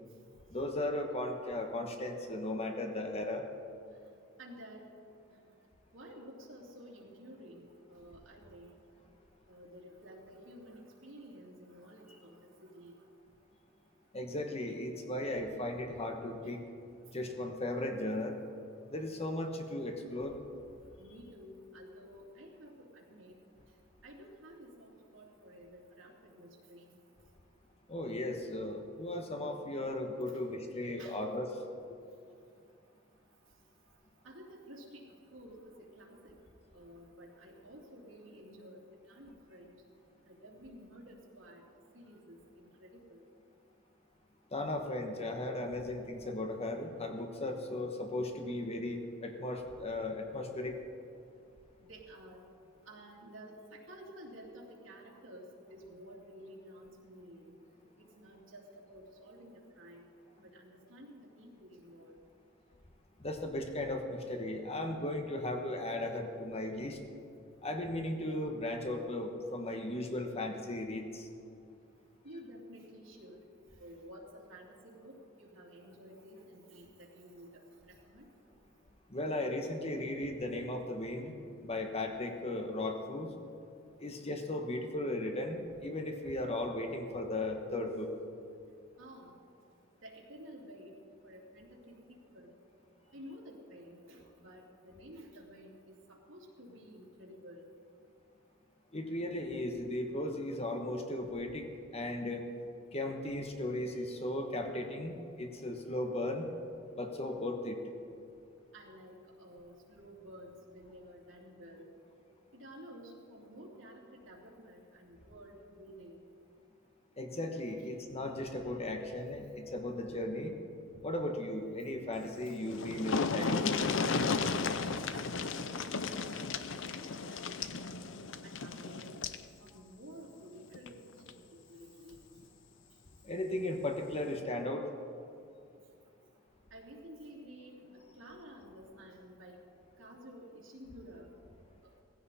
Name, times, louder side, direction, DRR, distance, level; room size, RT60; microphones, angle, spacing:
voice 1, 0.5-3.5 14.1-16.6 17.1-18.4 18.9-20.4 27.9-31.5 44.5-50.8 63.2-67.0 67.6-71.3 79.1-81.3 81.6-83.3 84.0-88.1 98.9-101.7 101.9-102.5 102.9-106.5 107.0-107.8 117.2-120.6 121.0-124.0 133.2-134.9, left 1 dB, 30° left, 4 dB, 1.2 m, -36 dB
voice 2, 4.4-4.9 5.3-5.4 5.9-8.7 9.5-13.1 16.4-16.5 21.0-23.3 24.0-26.9 29.1-29.3 30.3-30.4 30.8-31.3 34.2-36.4 36.7-39.8 40.3-41.6 41.9-43.3 51.8-52.5 52.8-57.5 58.0-60.1 60.4-62.2 72.2-73.4 73.8-78.3 89.0-89.4 90.0-91.0 91.2-92.6 93.1-97.7 108.7-111.9 112.5-116.3 122.5-122.6 125.1-127.9 128.4-129.3 129.6-131.4 131.7-132.2 136.7-139.6 140.0-141.4 141.8-141.9, equal, 75° right, -3 dB, 3.0 m, -52 dB
sound 1, 122.3-122.4 122.6-129.4 130.7-130.9 131.3-131.4, left 4 dB, 70° left, 0.7 m, -34 dB
17.5 x 15.5 x 4.2 m, 2.5 s
head